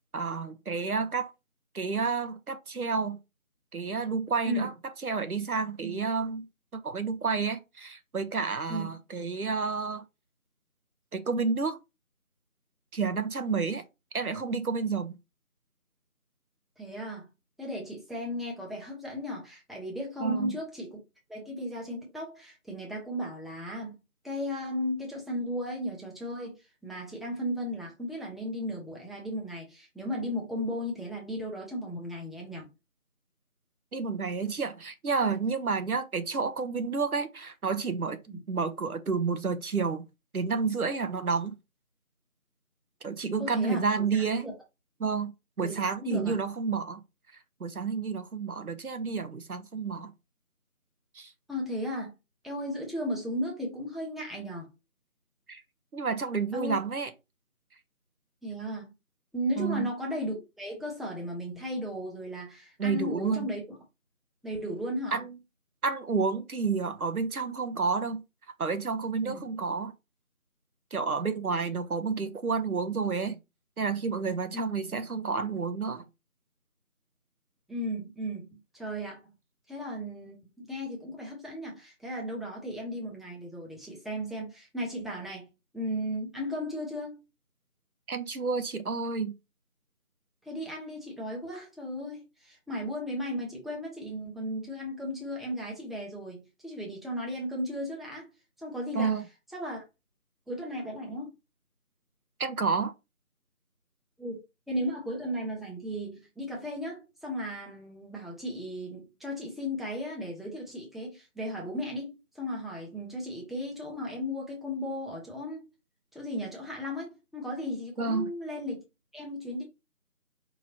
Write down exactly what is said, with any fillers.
Ờ, cái ờ, cáp cái ờ, cáp treo, cái ờ, đu quay Ừ. nữa, cáp treo phải đi sang cái ờ, nó có cái đu quay ấy, với cả Ừ. cái ờ, cái công viên nước thì là năm trăm mấy ấy. Em lại không đi công viên rồng. Thế à? Thế để chị xem, nghe có vẻ hấp dẫn nhở. Tại vì biết không, hôm Vâng. trước chị cũng thấy cái video trên TikTok thì người ta cũng bảo là cái um, cái chỗ Sun World ấy nhiều trò chơi, mà chị đang phân vân là không biết là nên đi nửa buổi hay là đi một ngày. Nếu mà đi một combo như thế là đi đâu đó trong vòng một ngày nhỉ em nhỉ? Đi một ngày ấy chị ạ. Nhưng mà, nhưng mà nhá, cái chỗ công viên nước ấy nó chỉ mở mở cửa từ một giờ chiều đến năm rưỡi là nó đóng, kiểu chị cứ Ô căn thế thời à? Buổi gian đi sáng cũng ấy. được ạ? Vâng, buổi Buổi sáng sáng cũng thì hình được như à? nó không mở. Buổi sáng hình như nó không mở, đợt trước em đi ở buổi sáng không mở. Ờ thế à? Em ơi, giữa trưa mà xuống nước thì cũng hơi ngại nhở. Nhưng mà trong đấy vui Ơi, lắm ấy. thế à? Nói chung là Vâng, nó có đầy đủ cái cơ sở để mà mình thay đồ rồi là đầy ăn đủ uống trong luôn. đấy cũng đầy đủ luôn hả? Ăn ăn uống thì ở ở bên trong không có đâu, ở bên trong công viên nước Ừ. không có, kiểu ở bên ngoài nó có một cái khu ăn uống rồi ấy, nên là khi mọi người vào trong thì sẽ không có ăn uống nữa. Ừ, ừ, trời ạ. Thế là nghe thì cũng có vẻ hấp dẫn nhỉ. Thế là đâu đó thì em đi một ngày để rồi để chị xem xem. Này chị bảo này, ừm, ăn cơm chưa chưa? Em chưa chị ơi. Thế đi ăn đi, chị đói quá. Trời ơi. Mải buôn với mày mà chị quên mất chị còn chưa ăn cơm trưa. Em gái chị về rồi. Chứ chị phải đi cho nó đi ăn cơm trưa trước đã. Xong có gì là Ờ, chắc là cuối tuần này phải rảnh không? em có. Ừ. Thế nếu mà cuối tuần này mà rảnh thì đi cà phê nhá. Xong là bảo chị cho chị xin cái để giới thiệu chị cái về hỏi bố mẹ đi. Xong là hỏi cho chị cái chỗ mà em mua cái combo ở chỗ chỗ gì nhỉ? Chỗ Hạ Long ấy. Không có gì chị Vâng, cũng lên lịch em cái chuyến đi.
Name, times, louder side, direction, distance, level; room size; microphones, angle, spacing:
voice 1, 0.1-1.3 1.7-3.2 3.7-4.7 5.0-6.5 6.7-10.0 11.1-11.8 12.9-13.8 14.1-15.2 20.2-20.6 33.9-38.2 38.5-40.0 40.3-41.5 43.0-44.5 45.0-47.0 47.6-50.1 51.1-51.3 55.5-55.6 55.9-57.1 59.6-59.9 62.8-63.5 65.1-65.3 65.8-68.2 68.6-69.9 70.9-73.4 73.8-76.0 88.1-89.3 98.9-99.2 102.4-102.9 118.0-118.3, right 5 dB, 90° right, 0.9 m, -30 dB
voice 2, 16.8-17.3 17.6-21.0 21.3-24.0 24.2-32.7 38.3-38.4 43.4-44.1 44.4-44.5 45.6-46.4 51.5-52.1 52.4-54.7 56.5-56.8 58.4-58.9 59.3-63.8 64.4-65.2 69.2-69.4 74.5-74.6 77.7-79.2 79.7-87.2 90.4-98.3 98.6-99.2 99.5-99.8 100.5-101.3 104.2-104.4 104.7-115.7 116.1-118.8 119.1-119.6, equal, ahead, 0.6 m, -35 dB
4.7 x 2.9 x 2.7 m
figure-of-eight pair, 175°, 43 cm